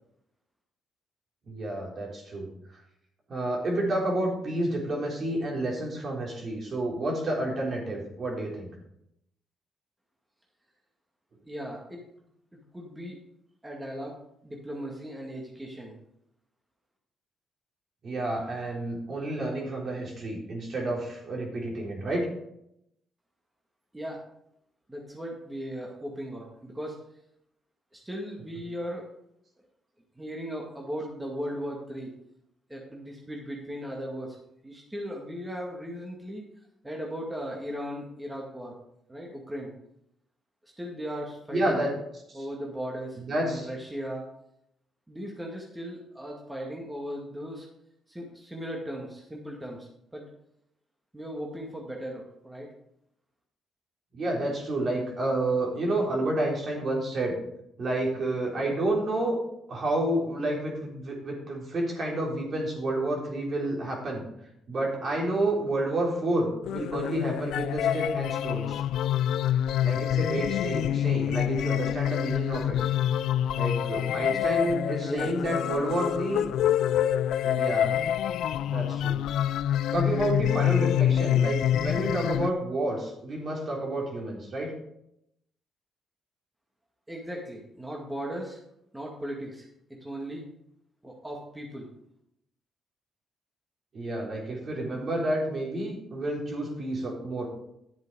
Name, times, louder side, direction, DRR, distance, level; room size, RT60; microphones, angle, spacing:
voice 1, 1.5-2.5 3.3-8.7 18.0-22.3 41.5-41.9 42.3-42.4 43.2-43.7 54.1-57.4 57.8-59.4 59.7-64.2 64.7-68.8 69.8-72.8 73.6-76.5 77.4-77.9 78.7-79.2 79.9-84.7 93.9-97.5, right 1 dB, 50° right, -1 dB, 3.7 m, -30 dB
voice 2, 11.5-12.0 12.5-13.2 13.6-14.2 14.4-16.0 23.9-24.2 24.9-27.0 27.9-29.0 30.2-32.1 32.7-34.4 34.6-36.4 36.8-38.8 39.1-39.7 40.6-41.9 42.3-44.3 45.1-47.7 48.1-50.3 51.1-52.7 75.1-76.0 87.1-88.6 88.9-89.7 90.0-90.5 91.0-91.9, equal, 10° right, -2 dB, 2.1 m, -37 dB
sound 1, 66.7-82.5, left 10 dB, 80° left, 0.3 m, -26 dB
10.5 x 7.6 x 4.8 m, 0.78 s
cardioid pair, 90°, 0 cm